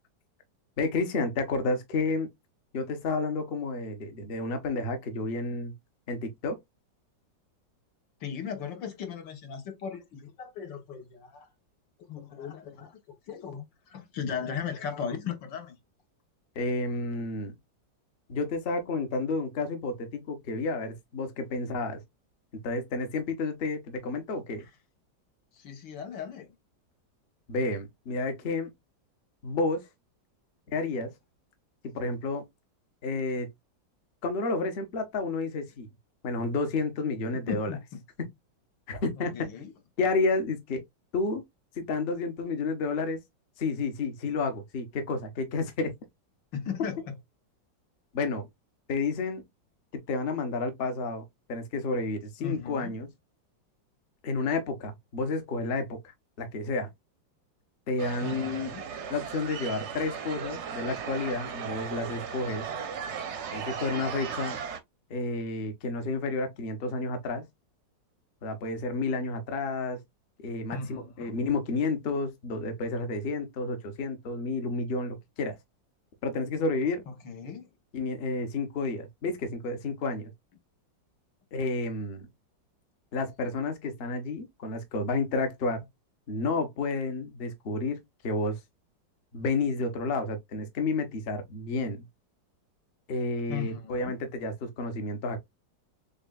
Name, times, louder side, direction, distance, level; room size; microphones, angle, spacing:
voice 1, 0.8-2.3 2.7-5.7 6.1-6.6 16.5-17.6 18.3-22.0 22.6-24.6 27.5-28.7 29.4-29.9 30.7-31.1 31.9-32.4 33.0-33.5 34.2-35.9 36.2-37.8 38.9-39.3 40.0-40.8 41.1-41.4 41.8-43.2 43.6-45.9 48.1-48.4 48.9-49.4 50.1-51.2 51.5-53.1 54.2-56.9 57.9-58.7 59.1-62.6 63.5-64.6 65.1-67.4 68.4-70.0 70.4-75.6 76.2-77.0 77.9-80.3 81.5-82.3 83.1-85.9 86.3-88.6 89.3-92.0 93.1-95.4, left 3 dB, 45° left, 0.8 m, -30 dB
voice 2, 8.2-11.5 12.1-15.8 25.5-26.6 37.5-38.0 39.2-39.7 46.5-47.0 52.4-53.0 58.2-58.9 70.7-71.4 77.1-77.7 93.5-94.2, left 6 dB, 75° left, 1.7 m, -37 dB
sound 1, 58.0-64.8, right 7 dB, 65° right, 0.7 m, -37 dB
6.6 x 2.3 x 2.3 m
omnidirectional pair, 2.0 m